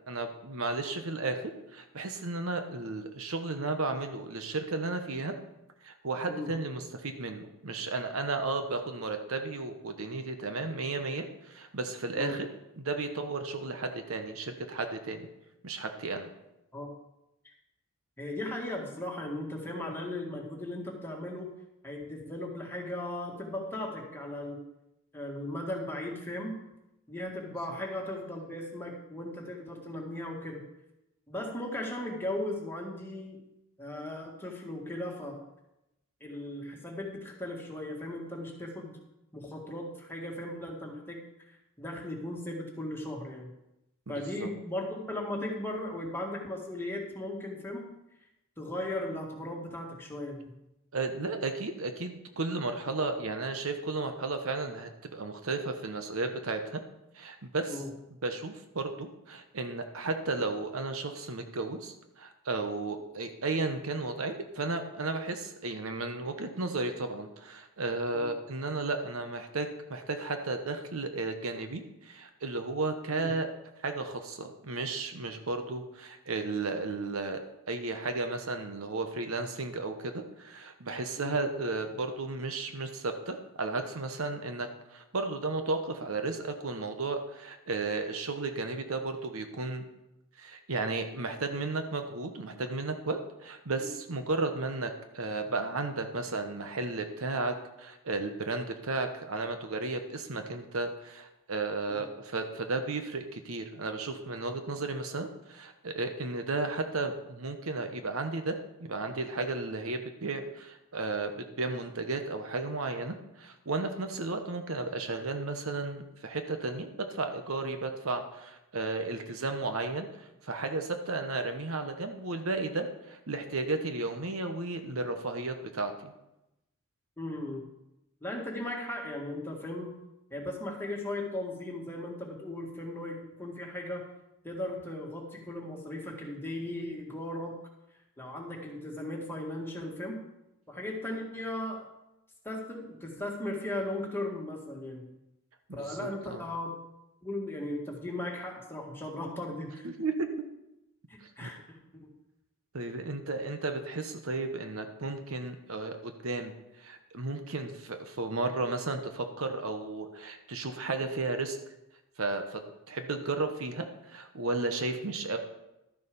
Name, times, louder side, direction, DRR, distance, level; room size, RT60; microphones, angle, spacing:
voice 1, 0.1-5.3 5.8-12.5 12.8-15.3 15.6-16.3 44.1-44.5 50.9-56.8 57.1-57.8 58.2-73.5 73.8-77.4 77.7-89.8 90.4-126.1 145.7-146.4 149.8-150.3 151.4-151.5 152.7-161.6 162.2-165.4, right 3 dB, 80° right, 7 dB, 1.1 m, -34 dB
voice 2, 18.2-21.5 21.8-24.6 25.1-26.6 27.1-30.6 31.3-33.5 33.8-35.4 36.2-39.0 39.3-41.2 41.5-43.5 44.1-47.9 48.6-50.6 53.0-53.1 57.7-57.9 68.1-68.3 73.1-73.3 81.2-81.3 93.8-93.9 101.9-102.0 127.2-127.7 128.2-130.0 130.3-134.1 134.4-137.6 138.2-140.2 140.7-141.9 142.4-145.1 145.7-146.7 147.2-149.9 151.1-151.6 151.9-152.1, left 1 dB, 10° left, 0 dB, 1.9 m, -37 dB
12.0 x 6.9 x 5.4 m, 0.89 s
head